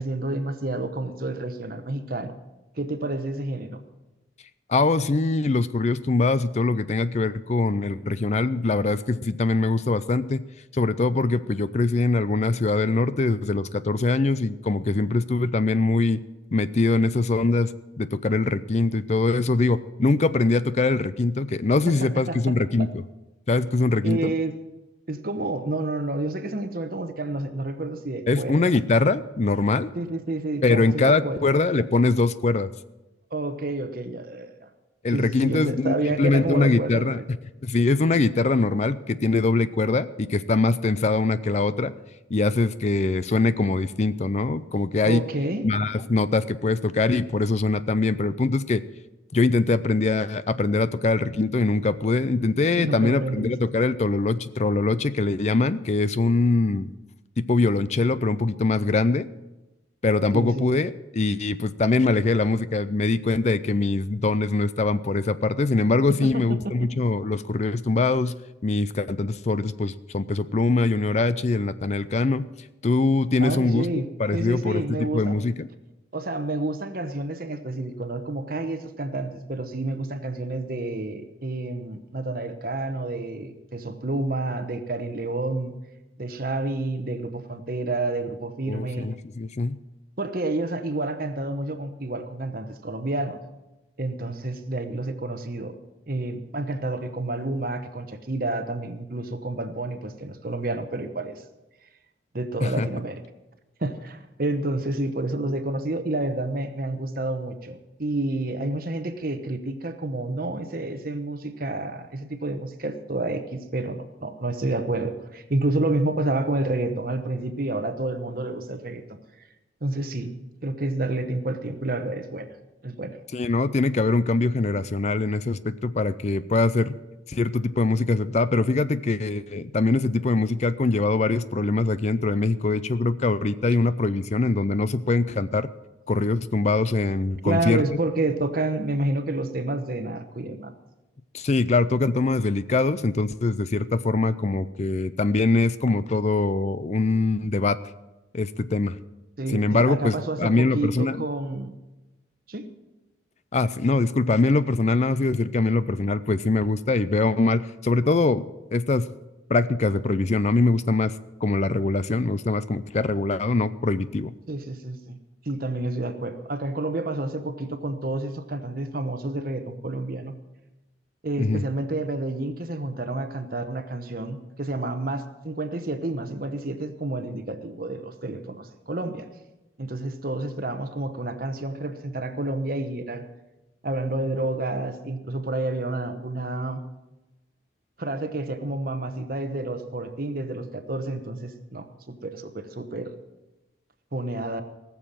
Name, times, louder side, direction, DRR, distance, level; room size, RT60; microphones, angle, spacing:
voice 1, 0.0-2.3 2.8-3.8 22.0-22.5 24.0-24.6 25.1-28.6 30.0-31.4 33.3-34.7 35.1-37.2 45.0-45.6 52.7-53.6 60.3-60.7 66.3-66.4 73.4-74.1 74.3-75.3 76.1-85.7 86.2-89.1 90.2-93.4 94.0-95.8 96.1-101.4 102.3-103.2 103.8-119.2 119.8-120.4 120.6-122.5 122.8-123.2 137.4-140.7 149.4-151.7 152.5-152.6 164.5-165.2 165.4-170.4 171.2-179.3 179.8-183.2 183.8-186.8 188.0-193.1 194.1-194.6, right 2 dB, 50° right, 9 dB, 1.1 m, -29 dB
voice 2, 4.7-10.4 10.7-16.2 16.5-23.0 23.5-24.3 28.3-29.9 30.6-32.7 35.0-37.2 37.6-41.9 42.3-45.2 45.6-48.8 49.3-56.9 57.4-59.3 60.0-68.3 68.6-72.5 72.8-73.9 74.2-75.7 88.7-89.8 102.6-102.9 123.3-127.0 127.3-135.7 136.1-137.8 141.3-147.8 148.3-149.0 149.5-151.2 153.5-159.1 159.5-164.3 171.4-171.6, left 3 dB, 35° left, 15 dB, 0.4 m, -23 dB
18.5 x 7.2 x 7.5 m, 1.0 s
head